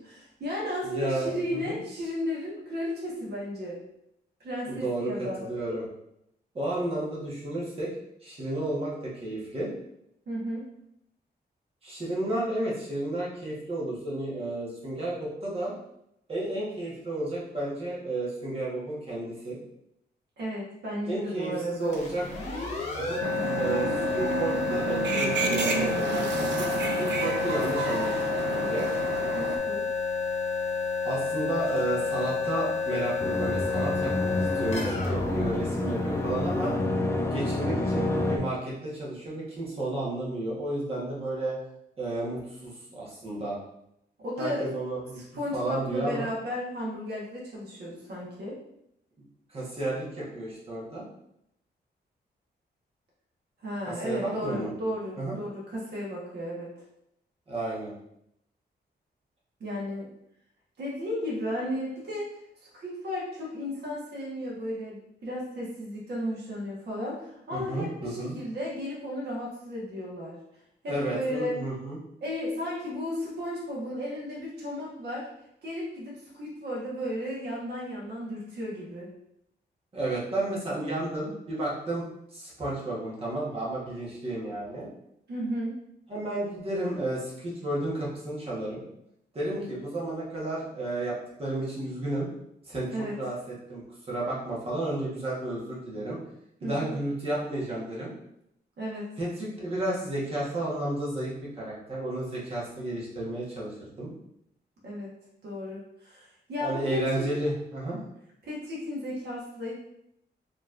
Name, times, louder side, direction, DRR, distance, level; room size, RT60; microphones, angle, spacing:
voice 1, 0.0-3.8 4.4-5.4 10.3-10.6 20.4-22.0 29.3-29.9 44.2-44.7 45.1-48.6 53.6-56.7 59.6-60.1 60.8-62.3 62.7-70.4 70.8-71.6 72.2-75.3 75.6-79.1 85.3-85.7 92.9-93.2 96.6-96.9 98.8-99.1 104.8-105.1 105.4-107.3 108.4-109.7, equal, 65° right, -5 dB, 1.3 m, -34 dB
voice 2, 0.8-1.8 4.7-5.8 6.5-7.9 8.2-9.7 11.8-15.7 16.3-19.6 21.0-22.2 22.5-22.7 22.9-23.2 23.5-28.9 31.0-36.7 37.3-41.6 42.0-43.6 44.4-45.2 45.5-46.3 49.5-51.0 53.9-54.7 55.2-55.4 57.5-57.9 67.5-68.3 70.9-72.0 79.9-82.0 82.3-84.9 86.1-88.8 89.3-91.1 91.4-92.3 92.6-93.3 93.7-93.8 94.1-96.2 96.6-98.1 99.2-101.3 101.6-104.1 106.6-108.0, right 2 dB, 35° right, -6 dB, 1.2 m, -32 dB
sound 1, 21.9-36.5, left 5 dB, 40° left, 1.1 m, -30 dB
sound 2, 23.2-29.6, right 4 dB, 90° right, 0.5 m, -30 dB
sound 3, 33.2-38.4, left 2 dB, 15° left, 0.3 m, -28 dB
4.5 x 3.1 x 2.5 m, 0.78 s
wide cardioid pair, 170°, 18 cm